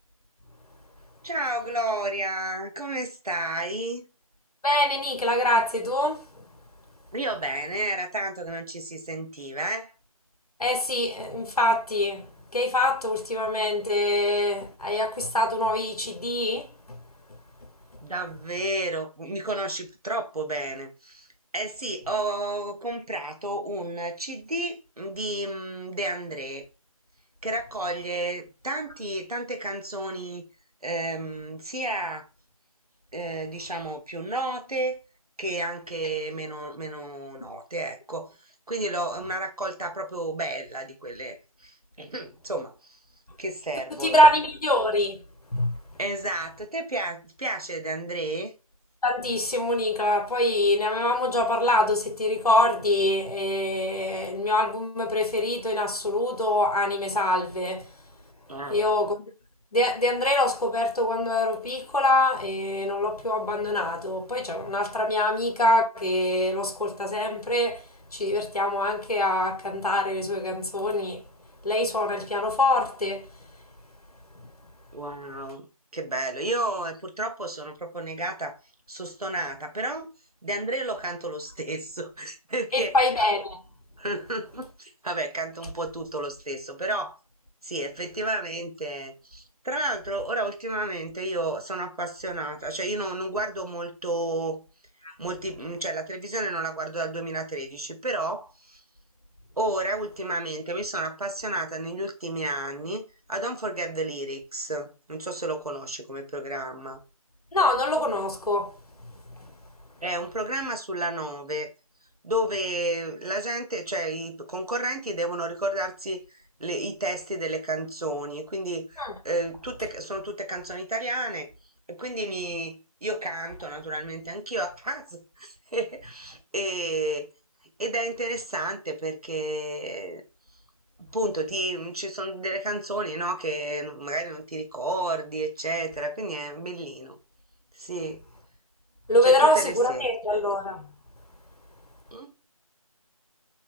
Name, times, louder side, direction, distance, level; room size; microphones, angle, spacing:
voice 1, 1.2-4.1 7.1-9.9 18.0-21.3 21.5-26.6 27.4-30.5 30.8-32.3 33.1-35.0 35.4-38.4 38.7-41.4 41.6-42.7 43.4-44.2 46.0-48.5 58.5-58.9 74.9-78.6 78.9-80.1 80.4-83.0 84.0-87.2 87.6-94.6 95.2-98.8 99.6-103.0 103.3-107.0 110.0-111.7 112.2-121.5 121.9-127.3 127.8-130.2 131.0-137.1 137.7-138.2 139.2-140.1 142.1-142.3, right 1 dB, 80° right, 1.0 m, -31 dB
voice 2, 4.6-6.2 10.6-12.3 12.5-17.0 43.9-45.2 45.5-45.7 49.0-57.8 58.7-59.2 59.7-67.8 68.1-71.2 71.6-73.3 82.7-83.6 95.0-95.1 107.5-108.7 119.0-119.1 139.1-140.9, left 1 dB, 85° left, 0.9 m, -24 dB
3.2 x 2.9 x 3.4 m
figure-of-eight pair, 175°, 19 cm